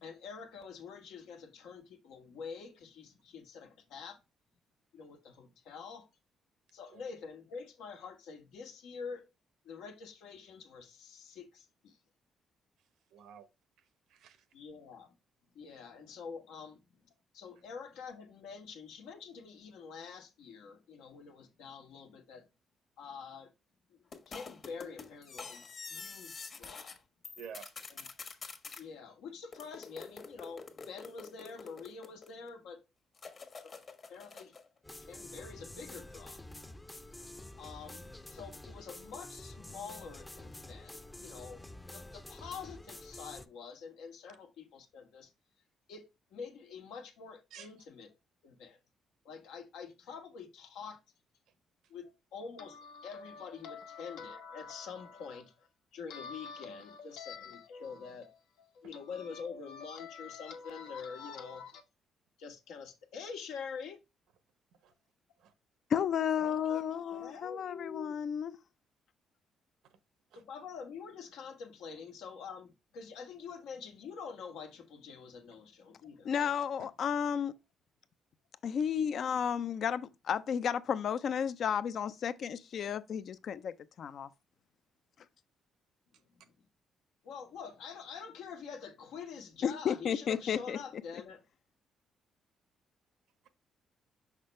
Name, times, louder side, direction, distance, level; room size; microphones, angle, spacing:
voice 1, 0.0-4.2 4.9-6.1 6.7-9.3 9.6-12.0 14.5-15.1 15.5-16.8 17.3-22.4 23.0-23.5 24.3-27.0 27.9-28.1 28.8-32.8 33.6-33.7 34.1-34.5 35.1-36.4 37.6-38.0 38.3-41.6 41.9-45.3 45.9-48.1 48.4-48.8 49.2-51.0 51.9-61.8 62.4-64.0 67.1-68.2 70.3-76.5 87.2-91.4, left 5 dB, 90° left, 1.5 m, -46 dB
voice 2, 13.1-13.5 14.1-14.4 27.4-27.7 47.5-47.7 70.3-70.4 76.8-76.9, right 7 dB, 85° right, 1.0 m, -49 dB
sound 1, 24.1-27.0 27.2-28.8 29.5-32.5 33.2-34.7, left 4 dB, 45° left, 1.3 m, -47 dB
sound 2, 34.8-43.5, left 1 dB, 15° left, 0.6 m, -48 dB
voice 3, 65.9-68.5 76.2-77.5 78.6-84.3 89.6-91.0, left 8 dB, 65° left, 0.6 m, -33 dB
5.9 x 5.7 x 3.2 m
cardioid pair, 90°, 0 cm